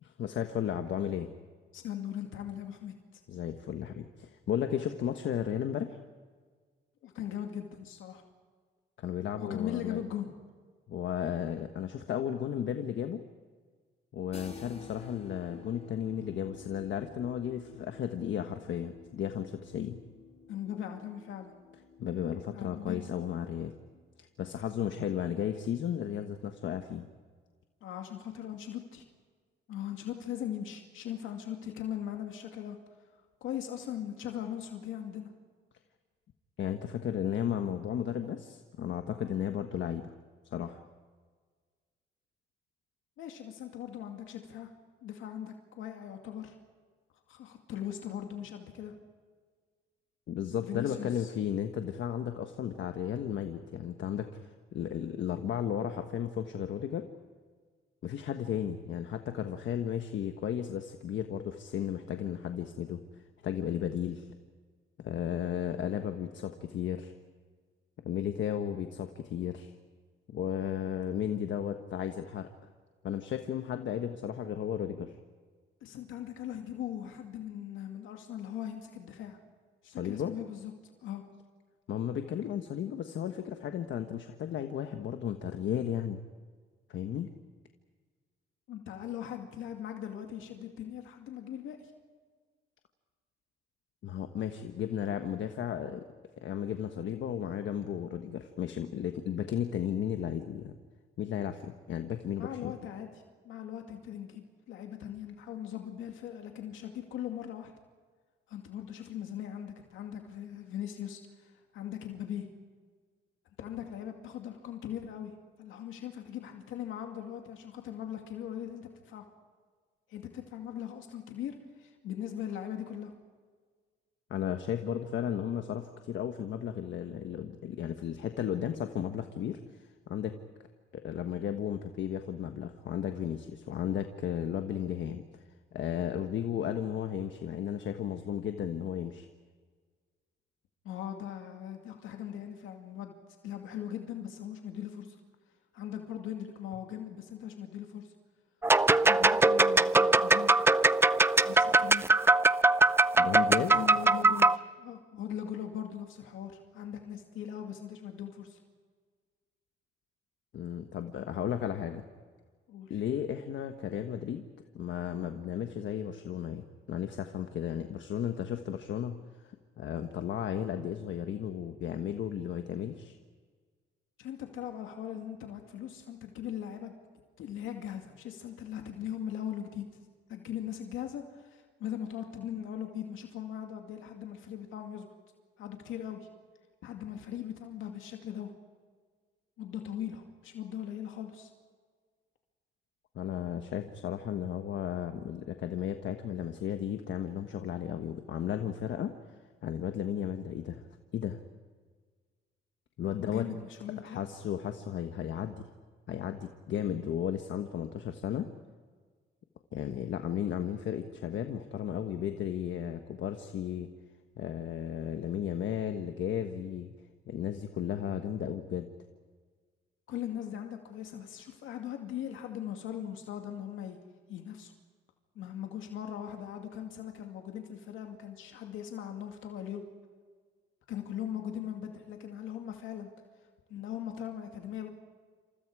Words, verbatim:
مساء الفل يا عبدو، عامل ايه؟ مساء النور، انت عامل ايه يا ابو حميد؟ زي الفل يا حبيبي. بقول لك ايه، شفت ماتش الريال امبارح؟ وكان جامد جدا الصراحه. كانوا هو كان مين بيلعبوا اللي جاب م- الجون؟ وانا شفت اول جون امبابي اللي جابه، ومش عارف بصراحه الجون التاني مين اللي جابه، بس اللي عرفت ان هو جه في اخر دقيقه، حرفيا في الدقيقه خمسة وتسعين. امبابي عالمي فعلا. امبابي بقاله فتره يعني كويس قوي جاي مع الريال، بس حظه مش حلو، يعني جاي في سيزون الريال ذات نفسه واقع فيه. عشان خاطر انشيلوتي. اه انشيلوتي لازم يمشي، مش هينفع انشيلوتي يكمل معانا بالشكل ده. كويس اصلا ان تشافي الونسو جه عندنا. يعني انت فاكر ان هي مع موضوع مدرب؟ بس انا اعتقد ان هي برضه لعيبه بصراحه. ماشي، بس انت برضو ما عندكش دفاع. الدفاع عندك واقع يعتبر. خ- خط الوسط برضو مش قد كده. بالظبط، ده اللي بتكلم فينيسيوس. فيه، ان انت الدفاع عندك اصلا بتاع الريال ميت، يعني انت عندك ال ال الاربعه اللي ورا حرفيا ما فيهمش غير روديجر. مفيش حد تاني، يعني حتى كارفاخال ماشي كويس بس كبير برضه في السن، محتاج ان حد يسنده، محتاج يبقى ليه بديل. آه ألابا بيتصاب كتير، ميليتاو بيتصاب كتير، وميندي دوت عايز الحرق. فانا مش شايف فيهم حد عادل بصراحه غير هو روديجر. بس انت عندك قالوا هيجيبوا حد من من ارسنال اللي هو هيمسك الدفاع. مش فاكر اسمه ايه صليبه. بالظبط، اه. ما هم بيتكلموا عن صليبه، بس هو الفكره في حاجه، انت انت مش محتاج لعيب واحد برضه، انت الريال يعني، فاهمني؟ انت على الاقل واحد لاعب معاك دلوقتي يشد الدنيا لحد ما تجيب الباقي. ما هو ماشي، جبنا لاعب مدافع، آه، يا عم جبنا صليبة ومعاه جنبه روديجر، ماشي. الات- الباكين التانيين مين اللي هي... مين اللي هيلعب فيهم؟ يعني باك يمين وباك مع شمال. الوقت عادي. مع الوقت نبتدي نجيب لعيبة تانية نحاول نظبط بيها الفرقة، لكن مش هتجيب كله مرة واحدة. انت برضو شوف الميزانية عندك، انت عندك في- فينيسيوس. عندك امبابي. انت عندك لعيبة بتاخد ارقام كبيرة قوي، فاللي هو مش هينفع تجيب حد تاني معاهم دلوقتي عشان خاطر مبلغ كبير اوريدي انت بتدفعه. يعني انت بتدفع مبلغ اصلا كبير بالنسبة للعيبة دي كلها. انا شايف برضو فعلا ان هم صرفوا كتير قوي في المبلغ اللي, اللي قد- يعني في الحتة اللي قدام صرفوا مبلغ كبير. عندك لما جابوا مبابي بياخد مبلغ، وعندك فينيسيوس، وعندك آه، الواد بلينجهام. آه رودريجو قالوا ان هو هيمشي، مع ان انا شايفه مظلوم جدا ان هو يمشي. اه ده دي اكتر حاجة مضايقاني فعلا. الواد لعبه حلو جدا بس هو مش مديله فرصة. عندك برضو هندريك، ما هو جامد بس انت مش مديله فرصة. وبرضو ابراهيم نفس الكلام. ابراهيم دياز. وهودلا جولر اه وهودلا جولر برضو نفس الحوار. عندك ناس تقيلة أوي بس انت مش مديهم فرصة. مم، طب هقول لك على حاجة. قول. ليه احنا كريال مدريد ما ما بنعملش زي برشلونة؟ يعني انا نفسي افهم كده، يعني برشلونة، انت شفت برشلونة آه، مطلعة عيال قد ايه صغيرين وبيعملوا اللي ما بيتعملش. عشان انت بتلعب على حوار ان انت معاك فلوس، فانت تجيب اللعيبة اللي هي الجاهزة، مش لسه انت اللي هتبنيهم من الأول وجديد. هتجيب الناس الجاهزة بدل ما تقعد تبني من أول وجديد. ما اشوف هم قعدوا قد ايه لحد ما الفريق بتاعهم يظبط. قعدوا كتير قوي لحد ما الفريق بتاعهم بقى بالشكل ده. مدة طويلة مش مدة قليلة خالص. انا شايف بصراحة ان هو الاكاديمية بتاعتهم اللمسية دي بتعمل لهم شغل عالي قوي، وعاملة لهم فرقة. يعني الواد لامين يامال ده، ايه ده؟ ايه ده؟ الواد دوت. وجامد مش هقولك لأ. حاسه حاسه هي هيعدي هيعدي جامد، وهو لسه عنده تمنتاشر سنة. يعني لا، عاملين عاملين فرقة شباب محترمة قوي، بدري، آه، كوبارسي، آه، لامين يامال، جافي. الناس دي كلها جامدة قوي بجد. كل الناس دي عندك كويسة، بس شوف قعدوا قد ايه لحد ما يوصلوا للمستوى ده ان هم ي- ينافسوا. ما ما جوش مرة واحدة، قعدوا كام سنة كانوا موجودين في الفرقة ما كانش حد يسمع عنهم في طبق اليوم. كانوا كلهم موجودين من بدري، لكن هل هم فعلا من أول ما طلعوا من الأكاديمية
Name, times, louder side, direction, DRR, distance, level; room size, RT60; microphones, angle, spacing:
voice 1, 0.0-1.3 3.3-6.0 9.0-10.0 10.9-13.2 14.1-20.0 22.0-23.7 24.2-27.1 36.6-40.1 40.5-40.8 50.3-54.3 54.7-57.1 58.0-63.0 63.4-64.3 65.0-67.1 68.0-69.7 70.3-72.5 73.0-75.1 79.8-80.3 81.9-86.2 86.9-87.3 94.0-96.0 96.4-100.7 101.2-102.7 124.3-129.6 130.1-130.3 130.9-135.2 135.7-139.3 153.2-153.8 160.5-162.0 162.9-164.4 164.7-169.2 169.4-173.2 193.1-200.8 201.1-201.4 203.0-203.5 204.0-205.7 206.1-208.5 209.7-213.9 214.4-216.9 217.3-218.9, left 9 dB, 70° left, 6 dB, 1.4 m, -34 dB
voice 2, 1.7-3.2 7.0-8.2 9.4-10.3 20.5-21.5 22.5-23.0 27.8-29.0 29.7-32.8 33.4-35.3 43.2-44.7 45.0-46.5 47.3-49.0 50.6-51.3 75.8-79.4 79.9-80.7 81.0-81.2 88.7-91.9 102.4-103.1 103.4-107.7 108.5-112.5 113.6-115.3 115.6-119.3 120.1-123.1 140.8-143.1 143.4-145.2 145.7-148.1 149.0-150.5 151.4-152.1 153.6-158.6 162.7-163.0 174.2-176.9 177.4-179.9 180.3-185.1 185.6-186.3 186.8-188.5 189.6-191.5 203.1-204.2 220.1-224.0 224.3-224.7 225.3-229.8 230.9-233.1 233.7-234.9, left 10 dB, 85° left, 3 dB, 2.4 m, -39 dB
sound 1, 14.3-23.9, left 5 dB, 30° left, 3.3 m, -52 dB
sound 2, 148.6-154.6, right 2 dB, 10° right, 0.6 m, -22 dB
28.5 x 27.0 x 4.9 m, 1.5 s
cardioid pair, 90°, 20 cm